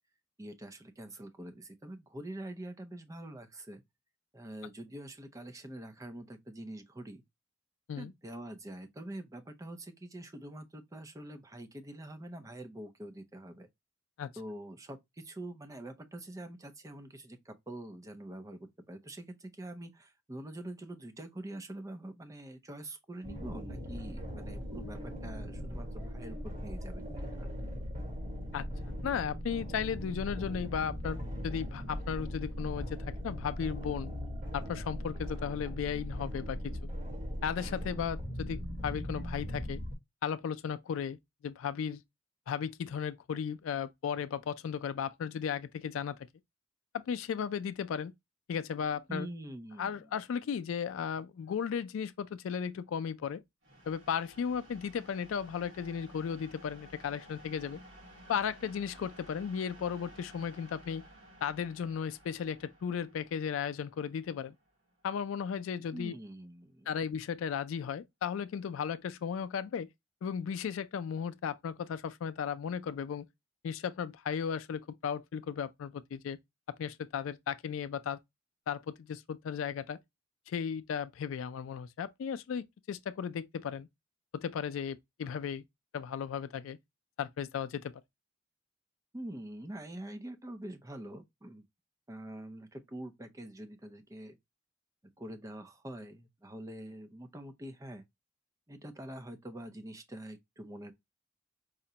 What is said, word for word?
ইয়েটা আসলে ক্যানসেল করে দিছি। তবে ঘড়ির আইডিয়াটা বেশ ভালো লাগছে। আ আচ্ছা। যদিও আসলে কালেকশন এ রাখার মতো একটা জিনিস ঘড়ি, হুম। হ্যাঁ, দেওয়া যায়। তবে ব্যাপারটা হচ্ছে কি যে শুধুমাত্র তো আসলে ভাইকে দিলে হবে না, ভাইয়ের বউকেও দিতে হবে। তো আচ্ছা। সবকিছু মানে ব্যাপারটা হচ্ছে যে আমি চাচ্ছি এমন কিছু যে কাপল যেন ব্যবহার করতে পারে। তো সেক্ষেত্রে কি আমি দোনোজনের জন্য দুই টা ঘড়ি আসলে ব্যবহার মানে চয়েস করে নিবো? নাকি মানে পুরো ব্যাপারটা শুধুমাত্র ভাইয়ের উপর দিয়ে যাবেন দায়িত্বটা? আচ্ছা। না আপনি চাইলে দুই জনের জন্যই বা আপনার যদি ভা আপনারও যদি কোনো ওই যে থাকে না ভাবির বোন, আপনার সম্পর্কে তো তাহলে বেআইন হবে বা কিছু। তাদের সাথে বা যদি ভাবির কোনো ভাই থাকে, আলাপ আলোচনা করে যে ভাবির ভাবি কি ধরনের ঘড়ি আ পরে বা পছন্দ করে বা আপনার যদি আগে থেকে জানা থাকে, আপনি সেভাবে দিতে পারেন। ঠিক আছে? বা আপনার আর হুম। আসলে কি যে আ গোল্ডের জিনিসপত্র ছেলেরা একটু কমই পড়ে। তবে পারফিউম আপনি দিতে পারেন, এটাও ভালো একটা জিনিস, ঘড়িও দিতে পারেন। এটা কালেকশন এ থেকে যাবে। বা আরেকটা জিনিস করতে পারেন, বিয়ের পরবর্তী সময়ে কিন্তু আপনি তাদের জন্য স্পেশালি একটা ট্যুরের প্যাকেজের আয়োজন করে দিতে পারেন। আমার মনে হয় যে যদি হুম। তারা এই বিষয়টায় রাজি হয়, তাহলে কিন্তু ভালো একটা সময়ও কাটবে এবং বিশেষ একটা মুহূর্তে আপনার কথা সবসময় তারা মনে করবে এবং নিশ্চয়ই আপনার ভাইও আসলে খুব প্রাউড ফিল করবে আপনার প্রতি যে আপনি আসলে তাদের তাকে নিয়ে বা তার তার প্রতি যে শ্রদ্ধার জায়গাটা, সেইটা ভেবে আমার মনে হচ্ছে। আপনি আসলে একটু চেষ্টা করে দেখতে পারেন। হতে পারে যে এভাবেই একটা ভালোভাবে তাকে সারপ্রাইজ দেওয়া যেতে পারে। হুম, না এই আইডিয়াটাও বেশ ভালো। উম আম একটা ট্যুর প্যাকেজ যদি তাদেরকে করে দেওয়া হয়, তাহলে মোটামুটি হ্যাঁ, এটা তারা হয়তোবা জিনিসটা একটু মনে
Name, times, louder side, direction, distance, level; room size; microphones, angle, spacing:
voice 1, 0.4-3.8 4.3-7.2 8.0-13.7 14.4-27.5 49.1-50.1 65.9-66.9 89.1-91.6 92.1-94.4 95.2-98.0 98.7-100.9, right 1 dB, 15° right, 0.5 m, -45 dB
sound 1, 23.2-39.9, equal, 40° right, 1.3 m, -39 dB
voice 2, 29.0-34.1 34.5-36.8 37.4-39.8 40.2-41.2 41.4-42.0 42.5-46.2 46.9-48.1 48.5-49.3 49.8-53.4 53.9-57.8 58.3-61.0 61.4-64.5 65.0-66.1 66.9-69.9 70.2-73.3 73.6-76.4 76.7-78.2 78.7-80.0 80.5-83.9 84.3-85.6 85.9-86.8 87.2-87.9, left 7 dB, 80° left, 0.3 m, -35 dB
sound 2, 53.6-65.3, equal, 70° right, 1.3 m, -55 dB
4.9 x 2.1 x 2.7 m
head